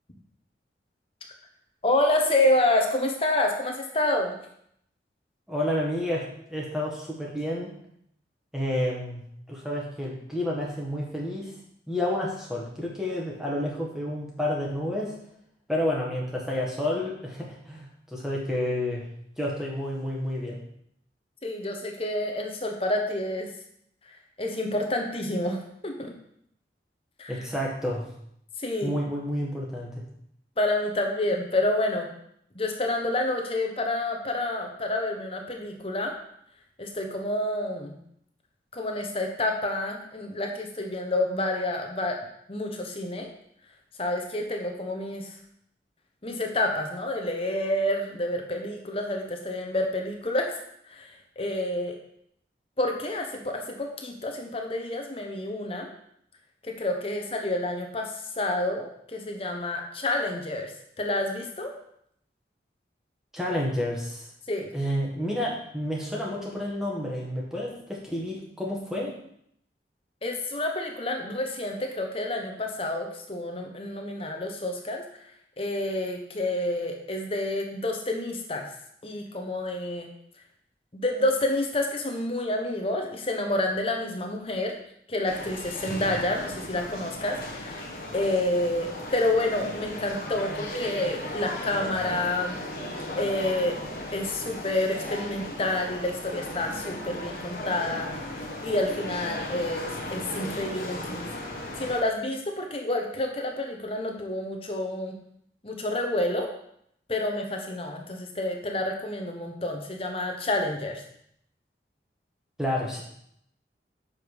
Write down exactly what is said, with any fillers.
Hola Sebas, ¿cómo estás? ¿Cómo has estado? Hola, mi amiga, he estado súper bien. Eh, tú sabes que el clima me hace muy feliz y aún hace sol. Creo que a lo lejos veo un par de nubes, pero bueno, mientras haya sol, tú sabes que yo estoy muy, muy, muy bien. Sí, yo sé que el sol para ti es, es importantísimo. Exacto, muy, muy, Sí, muy importante. para mí también, pero bueno, yo esperando la noche para, para, para verme una película, estoy como, como en esta etapa en la que estoy viendo varias, va- mucho cine. Sabes que tengo como mis, mis etapas, ¿no? De leer, de ver películas, ahorita estoy en ver películas. Eh, porque hace, po- hace poquito, hace un par de días, me vi una que creo que salió el año pasado, que se llama Challengers. ¿Te la has visto? Challengers. Sí. Eh, mira, me suena mucho por el nombre. ¿Me puedes describir cómo fue? Es una película reciente, creo que del año pasado, que estuvo nom- nominada a los Oscars, eh, que es de dos tenistas y como de, de dos tenistas que son muy amigos y se enamoran de la misma mujer, que la actriz es Zendaya, no sé si la conozcas. Eh, pero bueno, me encantó porque la cámara eh, es súper experimental y la historia está súper bien contada y al final es, es increíble. Entonces, si no la has visto, porque igual creo que la película no tuvo mucho, mucho revuelo, pero me fascinó, entonces te, te la recomiendo un montón. Se llama Challengers. Claro, sí.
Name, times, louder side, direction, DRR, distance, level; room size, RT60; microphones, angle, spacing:
voice 1, 1.8-4.3 21.4-23.5 24.4-26.1 27.2-27.4 28.6-28.9 30.6-32.1 32.5-36.1 36.8-38.0 38.7-42.2 42.5-43.3 44.0-45.3 46.2-50.6 50.9-52.0 52.8-55.9 56.6-60.7 61.0-61.7 64.5-64.7 70.2-75.1 75.6-78.7 79.0-80.1 80.9-84.8 85.1-92.6 93.2-93.8 94.1-98.3 98.6-101.3 101.8-105.1 105.6-106.5 107.1-111.0, left 1 dB, 30° left, 3 dB, 1.0 m, -28 dB
voice 2, 5.5-7.7 8.5-9.2 9.5-11.5 11.9-15.1 15.7-17.8 18.1-19.1 19.4-20.6 27.3-28.0 28.8-29.9 63.3-64.3 64.7-69.1 112.6-113.0, left 1 dB, 5° right, -4 dB, 1.5 m, -30 dB
sound 1, 85.2-102.0, left 1 dB, 55° left, 1.3 m, -36 dB
7.0 x 5.2 x 4.8 m, 0.71 s
head